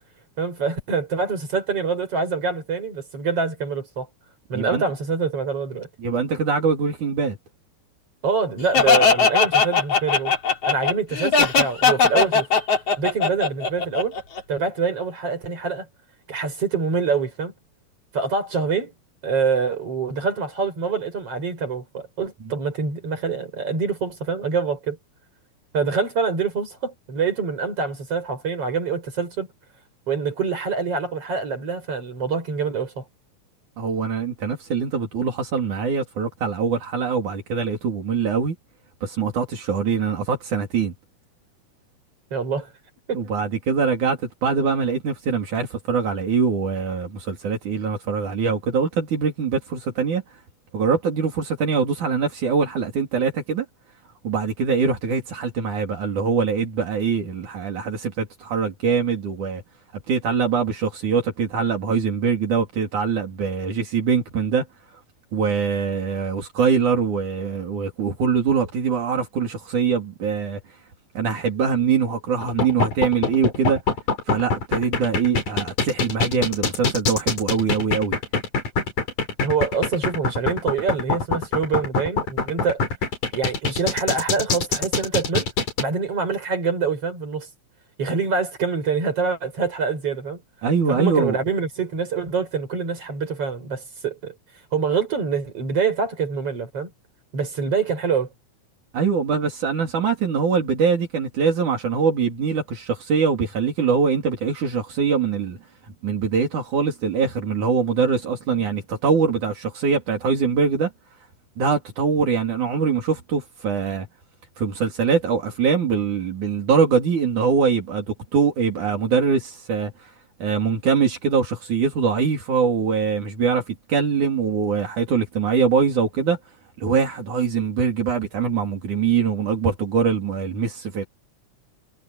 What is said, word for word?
فاهم؟ فتابعت مسلسلات تانية لغايه دلوقتي وعايز ارجع له تاني، بس بجد عايز اكمله بصراحه. من يبقى امتع انت المسلسلات اللي تابعتها لغايه دلوقتي. يبقى انت كده عجبك بريكنج باد. اه لا، ده ده من اول المسلسلات بالنسبه لي برضه. انا عاجبني التسلسل بتاعه. هو في الاول شوف، بريكنج باد بالنسبه لي في الاول تابعت باين اول حلقه تاني حلقه حسيت ممل قوي، فاهم؟ فقطعت شهرين. آه ودخلت مع اصحابي في مره لقيتهم قاعدين يتابعوا، فقلت طب ما تدي ما خلي اديله فرصه، فاهم؟ اجرب كده. فدخلت فعلا اديله فرصه لقيته من امتع المسلسلات حرفيا، وعجبني قوي التسلسل، وان كل حلقه ليها علاقه بالحلقه اللي قبلها، فالموضوع كان جامد قوي صح. هو انا انت نفس اللي انت بتقوله حصل معايا، اتفرجت على اول حلقة وبعد كده لقيته ممل قوي. بس ما قطعتش شهرين، انا قطعت سنتين. يا الله. وبعد كده رجعت بعد بقى ما لقيت نفسي انا مش عارف اتفرج على ايه ومسلسلات ايه اللي انا اتفرج عليها وكده، قلت ادي بريكنج باد فرصة تانية. وجربت اديله فرصة تانية وادوس على نفسي اول حلقتين ثلاثة كده. وبعد كده ايه رحت جاي اتسحلت معاه بقى، اللي هو لقيت بقى ايه الح- الاحداث ابتدت تتحرك جامد، وابتدي اتعلق بقى بالشخصيات، ابتدي اتعلق بهايزنبرج ده، وابتدي اتعلق بجيسي بينكمان ده و... وسكايلر و... و... وكل دول، وابتدي بقى اعرف كل شخصية ب... انا هحبها منين وهكرهها منين وهتعمل ايه وكده. فلا ابتديت بقى ايه اتسحل معاه جامد المسلسل ده واحبه قوي قوي قوي. هو اصلا شوف، هم شغالين طريقه اللي هي اسمها سلو بيرن باين، ان انت يعني يمشي لك حلقه حلقه خلاص تحس ان انت هتمل، بعدين يقوم عامل لك حاجه جامده قوي، فاهم؟ في النص يخليك بقى عايز تكمل تاني، هتابع ثلاث حلقات زياده، فاهم؟ ايوه فهم كانوا ايوه. لاعبين من نفسيه الناس قوي لدرجه ان كل الناس حبته فعلا. بس هم غلطوا ان البدايه بتاعته كانت ممله، فاهم؟ بس الباقي كان حلو قوي. ايوه ب- بس انا سمعت ان هو البدايه دي كانت لازم عشان هو بيبني لك الشخصيه وبيخليك اللي هو انت بتعيش الشخصيه من ال... من بدايتها خالص للاخر، من اللي هو مدرس اصلا. يعني التطور بتاع الشخصيه بتاعت هايزنبرج ده، ده تطور يعني انا عمري ما شفته في في مسلسلات او افلام بال... بالدرجه دي، ان هو يبقى دكتور يبقى مدرس آه، آه، منكمش كده وشخصيته ضعيفه ومش بيعرف يتكلم وحياته الاجتماعيه بايظه وكده، لواحد هايزنبرج بقى بيتعامل مع مجرمين ومن اكبر تجار الم- المس في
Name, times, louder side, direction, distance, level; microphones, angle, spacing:
voice 1, 0.4-4.1 4.5-5.9 8.2-10.3 10.7-12.5 13.0-14.2 14.5-15.9 16.3-17.5 18.1-18.9 19.2-25.0 25.7-29.5 30.1-33.0 42.3-42.7 43.1-43.2 79.4-82.8 83.3-85.5 85.8-87.5 88.0-90.4 90.9-94.3 94.7-96.9 97.3-98.3, right 5 dB, 50° right, 6.9 m, -25 dB
voice 2, 6.0-7.4 33.8-38.6 39.0-40.9 43.1-50.2 50.7-53.7 54.2-59.6 60.1-64.6 65.3-70.6 71.1-73.8 74.3-78.2 90.6-91.4 98.9-105.6 106.0-110.9 111.6-114.1 114.6-118.1 118.3-119.9 120.4-126.4 126.8-131.1, right 6 dB, 80° right, 4.9 m, -23 dB
Laughter, 8.7-14.4, left 5 dB, 55° left, 3.8 m, -18 dB
sound 1, 72.4-85.8, left 4 dB, 80° left, 5.8 m, -23 dB
omnidirectional pair, 3.5 m